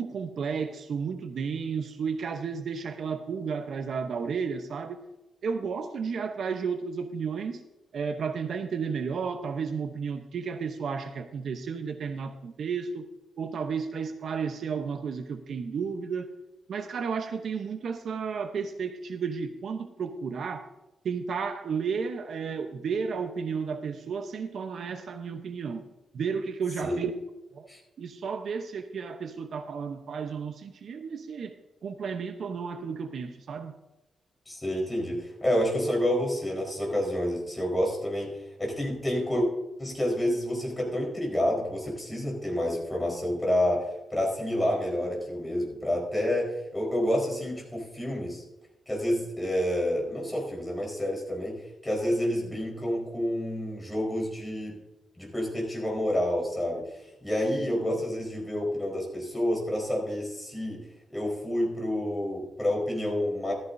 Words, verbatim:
complexo, muito denso e que às vezes deixa aquela pulga atrás da, da orelha, sabe? Eu gosto de ir atrás de outras opiniões é, para tentar entender melhor, talvez uma opinião do que, que a pessoa acha que aconteceu em determinado contexto, ou talvez para esclarecer alguma coisa que eu fiquei em dúvida. Mas, cara, eu acho que eu tenho muito essa perspectiva de, quando procurar, tentar ler, é, ver a opinião da pessoa sem tornar essa a minha opinião. Ver o que, que eu já vi e só ver se o que a pessoa está falando faz ou não sentido e se complementa ou não aquilo que eu penso, sabe? Sim, entendi. É, eu acho que eu sou igual a você nessas ocasiões. Assim, eu gosto também... É que tem, tem coisas que às vezes você fica tão intrigado que você precisa ter mais informação para para assimilar melhor aquilo mesmo, para até... Eu, eu gosto, assim, tipo, filmes, que às vezes... É, não só filmes, é mais séries também, que às vezes eles brincam com jogos de, de perspectiva moral, sabe? E aí eu gosto às vezes de ver a opinião das pessoas para saber se eu fui para a opinião mais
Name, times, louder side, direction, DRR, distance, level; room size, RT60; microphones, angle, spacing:
voice 1, 0.0-5.0 5.4-7.6 7.9-13.1 13.4-16.3 16.7-20.7 21.0-25.9 26.1-27.1 27.5-27.7 28.0-31.6 31.8-33.7 57.6-57.9, right 6 dB, 60° right, 7 dB, 0.9 m, -32 dB
voice 2, 34.5-38.3 38.6-39.5 39.8-43.9 44.1-48.4 48.9-51.6 51.8-54.7 55.2-60.8 61.1-63.5, equal, 10° left, -2 dB, 4.3 m, -29 dB
14.0 x 14.0 x 2.7 m, 0.97 s
wide cardioid pair, 145°, 0 cm